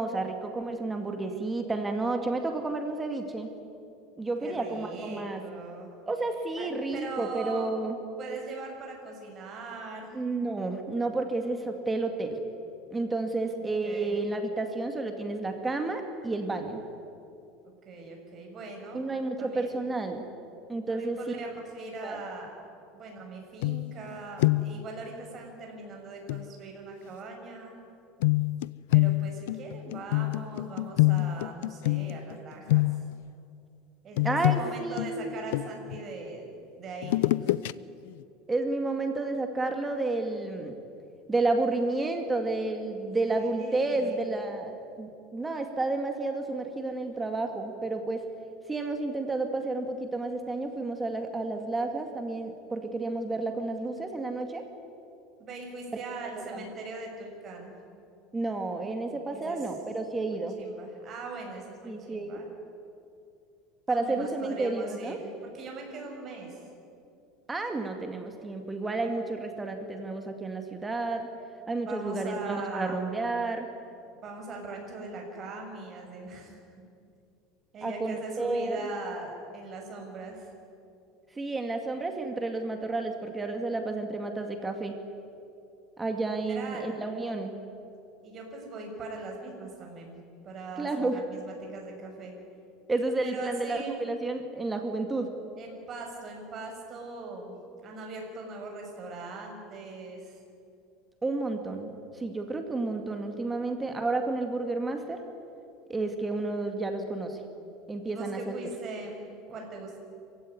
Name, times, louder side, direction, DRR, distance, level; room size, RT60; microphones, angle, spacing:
voice 1, 0.0-3.5 4.2-5.4 6.1-7.9 10.1-12.4 12.9-16.8 18.9-20.2 20.7-21.2 22.0-22.2 34.2-35.4 38.5-40.8 41.3-48.2 48.7-54.6 56.4-56.6 58.3-60.6 61.8-62.5 63.9-65.2 67.5-71.3 71.7-73.7 77.8-78.8 81.4-84.9 86.0-87.5 90.8-91.2 92.9-95.3 101.2-105.2 105.9-107.4 107.9-108.7, right 2 dB, 15° right, 5 dB, 2.2 m, -31 dB
voice 2, 4.4-6.0 6.6-7.7 8.2-10.2 13.6-14.2 17.8-19.0 19.4-19.8 20.9-22.6 22.9-27.8 28.9-32.9 34.0-37.7 43.2-44.2 55.4-57.8 59.3-59.6 60.3-62.5 63.9-66.6 71.8-73.2 74.2-76.6 77.7-80.5 86.3-86.9 88.2-90.1 90.4-92.3 93.2-94.1 95.6-97.6 97.8-100.4 108.0-109.2 109.5-110.0, right 3 dB, 35° right, 1 dB, 6.6 m, -41 dB
sound 1, 23.6-24.1 24.4-24.9 26.3-26.5 28.2-32.4 32.7-33.2 34.2-36.0 37.0-37.7 38.1-38.2, left 18 dB, 85° left, 0.5 m, -26 dB
27.0 x 15.5 x 9.7 m, 2.6 s
supercardioid pair, 135°, 0 cm